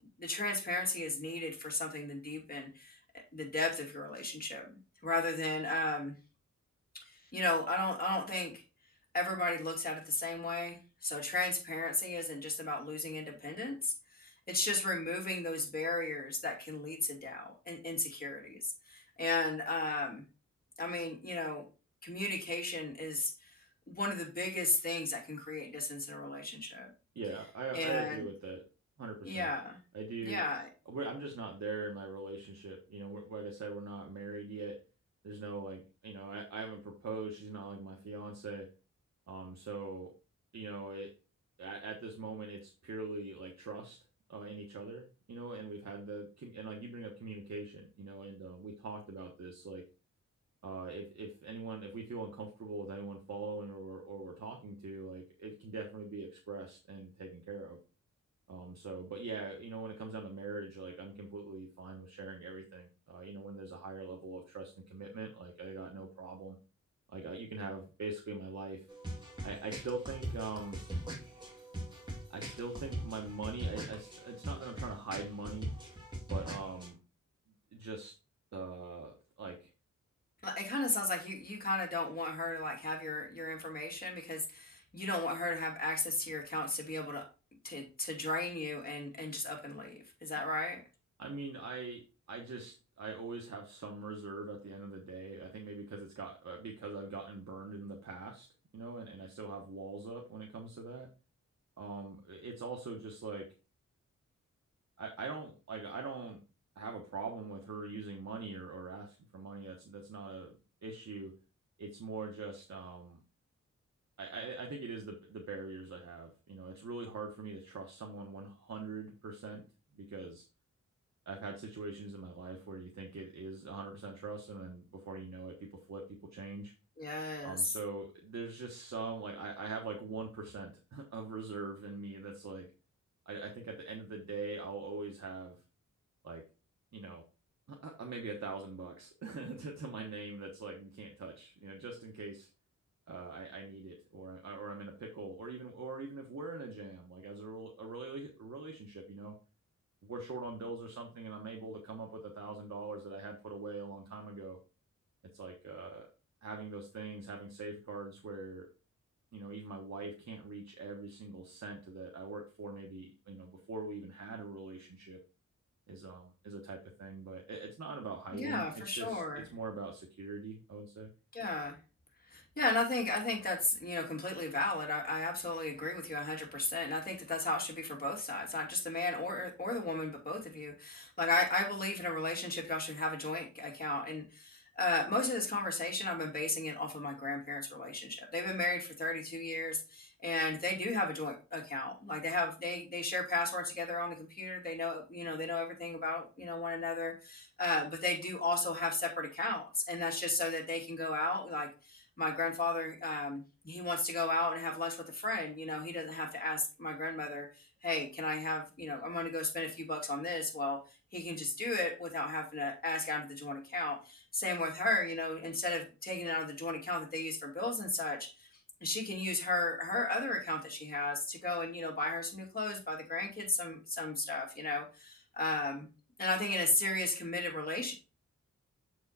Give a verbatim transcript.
The transparency is needed for something to deepen eh, the depth of your relationship rather than um you know, I don't I don't think everybody looks at it the same way. So transparency isn't just about losing independence. It's just removing those barriers that can lead to doubt and insecurities. And um I mean, you know, communication is one of the biggest things that can create distance in a relationship. Yeah, I I agree And with that one hundred percent. yeah. I do. Yeah. we're- I'm just not there in my relationship. You know, we're, like I said, we're not married yet. There's no like, you know, I, I haven't proposed. She's not like my fiance. Um, so you know, it at, at this moment, it's purely like trust uh, in each other. You know, and we've had the com- and like you bring up communication. You know, and uh, we talked about this like uh, if if anyone if we feel uncomfortable with anyone following or or we're talking to, like it can definitely be expressed and taken care of. Um, so, but yeah, you know, when it comes down to marriage, like I'm completely fine with sharing everything. Uh, you know, when there's a higher level of trust and commitment, like I got no problem. Like uh, you can have basically my life. I, I still think um I still think my money. I, I, it's not that I'm trying to hide money, but um just uh like Like, it kind of sounds like you you kind of don't want her to like have your your information because you don't want her to have access to your accounts to be able to to to drain you and and just up and leave. Is that right? I mean, I I just I always have some reserve at the end of the day. I think maybe because it's got uh, because I've gotten burned in the past, you know, and, and I still have walls up when it comes to that. Um, it's also just like I, I don't like I don't have a problem with her using money or, or asking for money. That's that's not a issue. It's more just um I, I, I think it is the the barriers I have. You know, it's really hard for me to trust someone one hundred percent because I've had situations in my life where you think it is one hundred percent trust, and then before you know it, people flip, people change. Um, Yes. so there's just some like I, I have like one percent of reserve in me that's like I, I think at the end of the day I'll always have like you know maybe a thousand bucks to, to my name that's like you can't touch, you know, just in case uh, I, I need it or I- or I'm in a pickle or even or even if we're in a jam like as a, rel- a, rela- a relationship, you know, we're short on bills or something and I'm able to come up with a thousand dollars that I had put away a long time ago. It's like uh, having those things, having safeguards where you know even my wife can't reach every single cent that I worked for. Maybe you know before we even had a relationship is um is a type of thing. But it, it's not about hiding. Yeah, for It's just sure. it's more about security. I would say. Yeah. Yeah, and I think I think that's, you know, completely valid. I, I absolutely agree with you one hundred percent. And I think that that's how it should be for both sides, not just the man or or the woman, but both of you. Like I, I believe in a relationship, y'all should have a joint account. And uh, most of this conversation, I've been basing it off of my grandparents' relationship. They've been married for thirty-two years, and they do have a joint account. Like they have, they they share passwords together on the computer. They know, you know, they know everything about, you know, one another. Uh, but they do also have separate accounts, and that's just so that they can go out, like my grandfather, um, he wants to go out and have lunch with a friend. You know, he doesn't have to ask my grandmother, hey, can I have, you know, I'm going to go spend a few bucks on this. Well, he can just do it without having to ask out of the joint account. Same with her, you know, instead of taking it out of the joint account that they use for bills and such, she can use her her other account that she has to go and, you know, buy her some new clothes, buy the grandkids some some stuff, you know. Um, and I think in a serious committed relation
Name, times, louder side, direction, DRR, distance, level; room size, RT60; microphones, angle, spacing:
voice 1, 0.2-3.0 3.3-4.7 5.0-6.1 7.1-8.6 9.1-20.2 20.8-21.6 22.0-23.6 23.9-26.9 27.7-28.2 29.2-29.8 30.2-30.7 80.4-87.2 87.6-90.8 127.0-127.7 168.3-169.5 171.3-171.8 172.3-218.5 218.8-225.9 226.2-227.9, left 2 dB, 30° left, -1 dB, 2.5 m, -35 dB
voice 2, 27.1-28.6 29.0-29.5 29.9-30.4 30.9-34.8 35.2-38.7 39.3-40.1 40.5-41.1 41.6-44.0 44.3-49.8 50.6-57.8 58.5-66.6 67.1-68.9 69.4-70.8 72.3-75.7 76.3-77.0 77.7-78.1 78.5-79.7 91.2-98.5 98.7-101.1 101.8-103.5 105.0-106.4 106.7-110.5 110.8-111.3 111.8-113.2 114.2-119.6 119.9-120.4 121.3-126.7 127.4-132.7 133.3-135.6 136.2-136.4 136.9-137.2 137.7-142.5 143.1-149.4 150.0-154.6 155.3-156.1 156.4-158.7 159.3-165.2 165.9-169.2 169.5-171.1, right 3 dB, 65° right, 1 dB, 1.2 m, -43 dB
sound 1, 68.9-76.9, right 1 dB, 15° right, 2.4 m, -41 dB
7.1 x 4.7 x 4.1 m, 0.31 s
wide cardioid pair, 110°, 30 cm